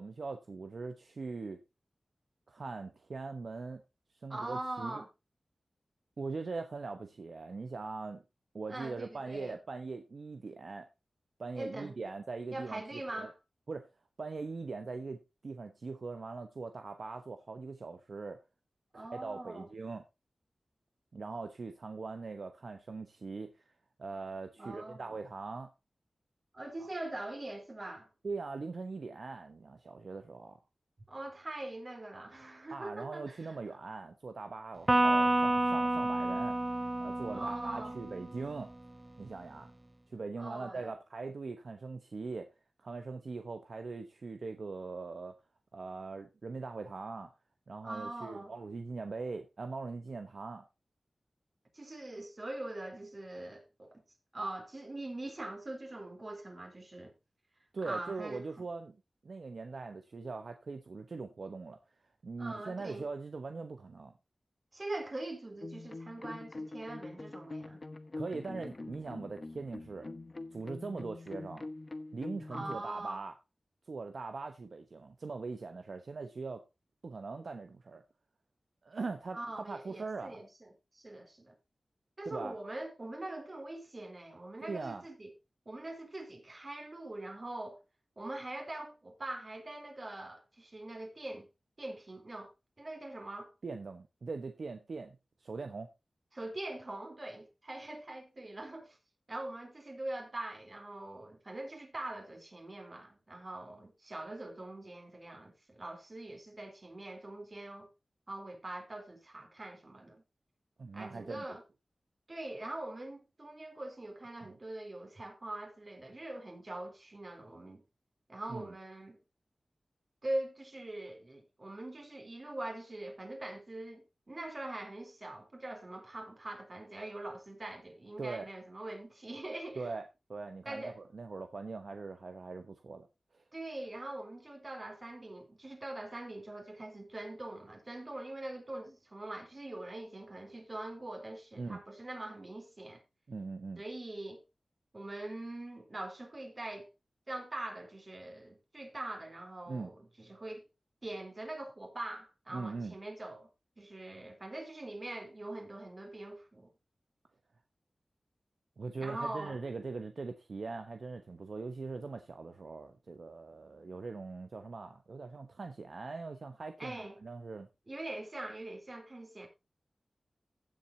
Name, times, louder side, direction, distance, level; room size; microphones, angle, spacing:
voice 1, 0.0-1.6 2.5-3.8 4.2-5.0 6.2-8.2 8.5-10.9 11.4-13.3 13.7-13.9 14.2-18.4 18.9-20.0 21.1-23.5 24.0-25.7 26.8-26.9 28.2-30.6 32.7-36.6 37.0-38.7 39.2-39.7 40.1-42.5 42.8-45.4 45.7-47.3 47.7-50.6 57.7-59.0 59.2-61.8 62.2-64.1 68.2-70.1 70.5-71.7 72.1-73.3 73.9-76.6 77.0-78.0 78.8-80.4 82.2-82.5 84.6-85.0 93.6-95.9 110.8-111.4 114.4-114.5 118.5-118.7 128.2-128.5 129.8-130.0 130.3-133.1 133.3-133.4 141.6-141.8 143.3-143.8 149.7-149.9 152.5-153.0 158.8-167.7, right 4 dB, 70° right, 1.0 m, -41 dB
voice 2, 4.3-5.1 8.7-9.6 11.6-12.0 12.5-13.3 18.9-19.7 24.6-25.2 26.5-28.1 31.1-33.5 37.3-37.9 40.4-40.9 47.8-48.5 51.7-54.0 54.3-57.1 57.8-58.6 62.4-63.1 64.7-67.8 72.5-73.2 79.3-81.6 82.2-85.3 85.7-87.8 88.2-91.5 91.8-92.5 92.8-93.5 96.3-99.0 99.3-107.9 108.3-110.2 110.9-111.6 112.3-117.8 118.3-119.2 120.2-129.9 130.7-130.9 133.5-143.0 143.8-144.4 144.9-146.9 147.3-150.6 151.0-153.5 153.8-156.7 159.0-159.6 166.8-167.2 167.9-169.5, right 2 dB, 40° right, 3.8 m, -43 dB
Electric guitar, 34.9-38.4, right 1 dB, 25° right, 0.6 m, -29 dB
sound 1, 65.6-72.8, left 2 dB, 40° left, 1.0 m, -44 dB
15.5 x 7.5 x 2.8 m
wide cardioid pair, 85°, 0 cm